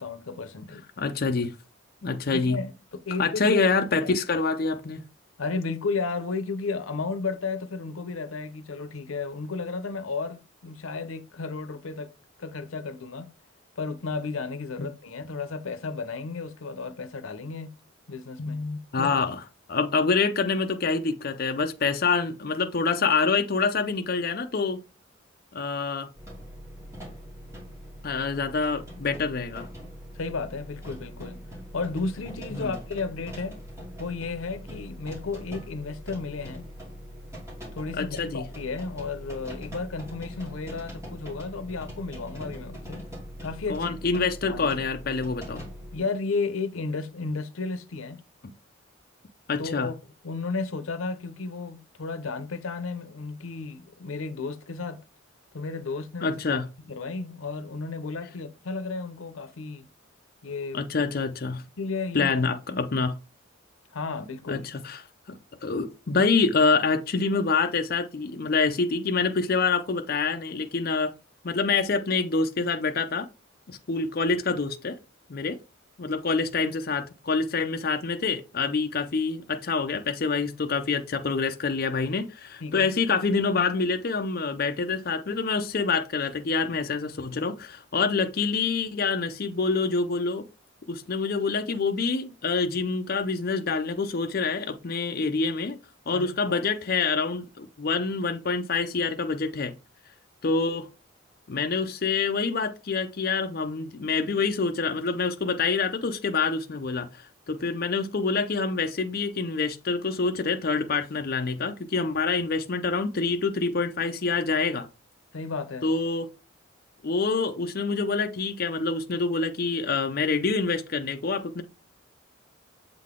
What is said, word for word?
Sound का percentage. अच्छा जी। अच्छा ठीक जी। है, तो एक तो अच्छा ही है ये यार, पैंतीस करवा दिया आपने। अरे बिल्कुल यार, वही क्योंकि अमाउंट बढ़ता है तो फिर उनको भी रहता है कि चलो ठीक है, उनको लग रहा था मैं और शायद एक करोड़ रुपए तक का खर्चा कर दूंगा, पर उतना अभी जाने की ज़रूरत नहीं है, थोड़ा सा पैसा बनाएंगे उसके बाद और पैसा डालेंगे बिजनेस में। क्या बोलते हाँ, अब अपग्रेड करने में तो क्या ही दिक्कत है, बस पैसा मतलब थोड़ा सा आरओआई थोड़ा सा भी निकल जाए ना तो आ, आ, ज्यादा बेटर रहेगा। हो? सही बात है, बिल्कुल बिल्कुल। और दूसरी चीज़ जो हम्म। आपके लिए अपडेट है वो ये है कि मेरे को एक इन्वेस्टर मिले हैं, थोड़ी सी अच्छा बड़ी जी। पार्टी है, और एक बार कंफर्मेशन होएगा सब कुछ होगा तो अभी आपको मिलवाऊंगा अभी मैं उनसे। काफ़ी अच्छे कौन इन्वेस्टर इंसान हैं। कौन है यार, पहले वो बताओ। यार ये एक इंडस्ट्रियलिस्ट ही हैं। तो अच्छा। उन्होंने सोचा था, क्योंकि वो थोड़ा जान पहचान है उनकी मेरे एक दोस्त के साथ, तो मेरे दोस्त ने उनसे अच्छा बात करवाई और उन्होंने बोला कि अच्छा लग रहा है उनको काफ़ी ये, अच्छा अच्छा अच्छा। इसलिए ये प्लान आपका अपना। हाँ बिल्कुल। अच्छा। अ, भाई एक्चुअली में बात ऐसा थी, मतलब ऐसी थी कि मैंने पिछले बार आपको बताया नहीं, लेकिन अ, मतलब मैं ऐसे अपने एक दोस्त के साथ बैठा था। स्कूल कॉलेज का दोस्त है मेरे, मतलब कॉलेज टाइम से साथ कॉलेज टाइम में साथ में थे। अभी काफ़ी अच्छा हो गया पैसे वाइज, तो काफ़ी अच्छा प्रोग्रेस कर लिया भाई ने। ठीक तो है। ऐसे ही काफ़ी दिनों बाद मिले थे हम, अ, बैठे थे साथ में, तो मैं उससे बात कर रहा था कि यार मैं ऐसा ऐसा सोच रहा हूँ। और लकीली या नसीब बोलो जो बोलो, उसने मुझे बोला कि वो भी जिम का बिजनेस डालने को सोच रहा है अपने एरिया में, और अरे उसका वाह। बजट है around one one point five C R का बजट है। तो मैंने उससे वही बात किया कि यार हम मैं भी वही सोच रहा, मतलब मैं उसको बता ही रहा था, तो उसके बाद उसने बोला। तो फिर मैंने उसको बोला कि हम वैसे भी एक इन्वेस्टर को सोच रहे थर्ड पार्टनर लाने का, क्योंकि हमारा investment around three to three point five C R जाएगा। सही बात है। तो वो उसने मुझे बोला ठीक है, मतलब उसने तो बोला कि अ, मैं रेडी हूँ इन्वेस्ट करने को, आप अपने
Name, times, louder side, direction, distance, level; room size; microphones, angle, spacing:
voice 1, 0.0-0.8 2.3-3.6 4.0-4.1 5.4-12.1 12.4-13.3 13.8-17.7 18.1-19.1 30.1-31.4 31.7-33.6 34.0-36.7 37.8-43.0 43.4-44.0 44.5-44.7 45.9-48.2 49.6-49.9 50.2-55.0 55.5-56.6 56.9-59.8 60.4-60.8 61.8-62.4 62.7-62.8 63.9-64.7 82.6-82.9 96.1-96.7 115.3-115.9, left 4 dB, 85° left, 0.7 m, -33 dB
voice 2, 1.0-1.5 2.0-2.6 3.2-5.0 18.9-19.4 19.7-24.8 25.5-26.1 28.0-29.7 32.5-32.7 37.9-38.4 43.7-45.6 49.5-49.9 56.2-56.7 60.7-61.6 62.1-63.2 64.5-65.0 65.6-71.1 71.4-73.3 73.7-75.0 75.3-75.6 76.0-90.4 90.9-95.8 96.1-99.7 100.4-100.9 101.5-114.9 115.8-116.3 117.0-121.6, left 4 dB, 50° left, 0.5 m, -26 dB
sound 1, 26.2-46.0, equal, 15° right, 2.3 m, -42 dB
7.3 x 3.9 x 3.6 m
head